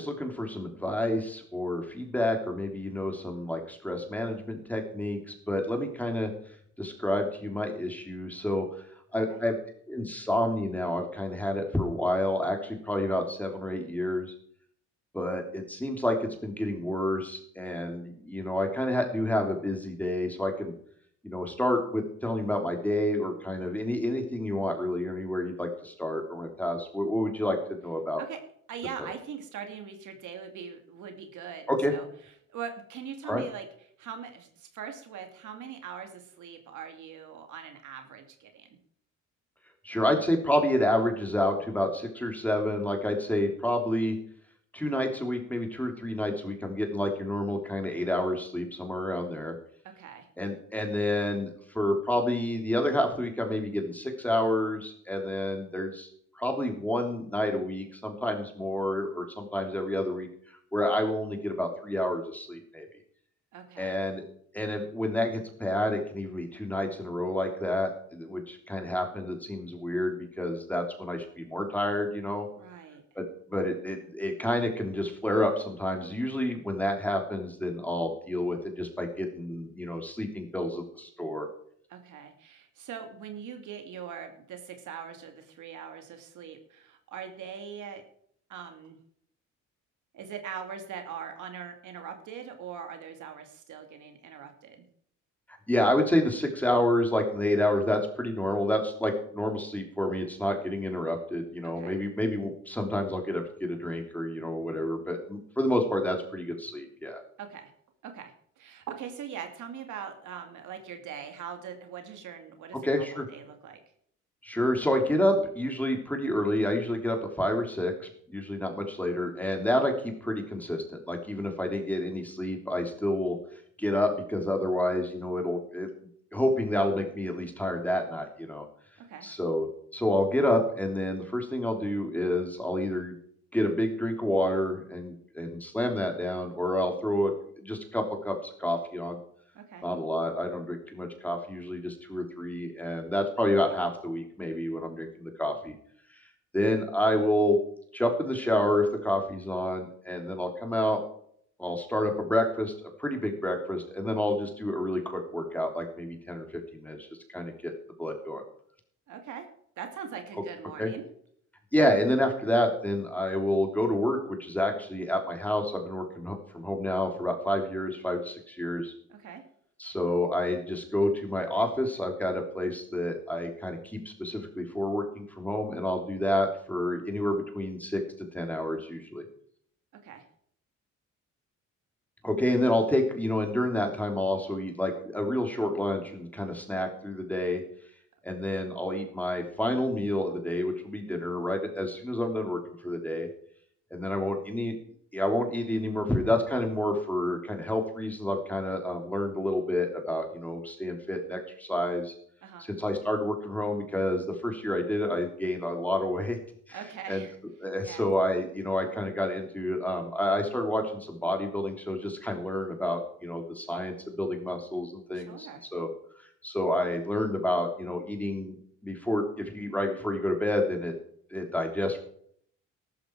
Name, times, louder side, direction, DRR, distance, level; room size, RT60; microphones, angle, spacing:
voice 1, 0.0-6.3 6.8-8.6 9.1-9.5 9.9-14.3 15.1-20.7 21.2-27.6 27.8-28.2 31.7-31.9 33.3-33.4 39.8-44.2 44.7-49.5 50.4-56.1 56.4-60.3 60.7-62.9 63.8-64.2 64.5-72.5 73.1-81.5 95.7-107.2 112.8-113.2 114.4-123.4 123.8-125.9 126.3-128.6 129.2-129.7 129.9-133.2 133.5-137.3 137.6-139.2 139.8-145.7 146.5-147.6 147.9-151.0 151.6-157.1 157.3-157.7 158.0-158.4 160.8-160.9 161.7-168.9 169.8-178.0 178.3-179.2 182.2-187.6 188.2-193.3 193.9-194.7 195.1-202.1 202.8-206.4 206.7-206.8 207.1-207.2 207.6-215.9 216.2-218.6 218.8-220.9 221.3-222.0, left 1 dB, 5° left, 3 dB, 3.3 m, -29 dB
voice 2, 28.7-32.1 32.5-33.7 34.0-38.8 49.8-50.3 63.5-64.0 72.5-73.0 81.9-88.0 88.5-89.0 90.1-94.9 101.6-102.0 107.4-107.7 108.0-113.8 129.0-129.3 139.5-139.9 159.1-159.5 159.8-161.1 169.1-169.4 179.9-180.2 202.4-202.7 206.7-207.4 207.8-208.1 215.1-215.6, right 8 dB, 75° right, 6 dB, 2.4 m, -41 dB
13.5 x 12.5 x 4.7 m, 0.63 s
cardioid pair, 90°, 30 cm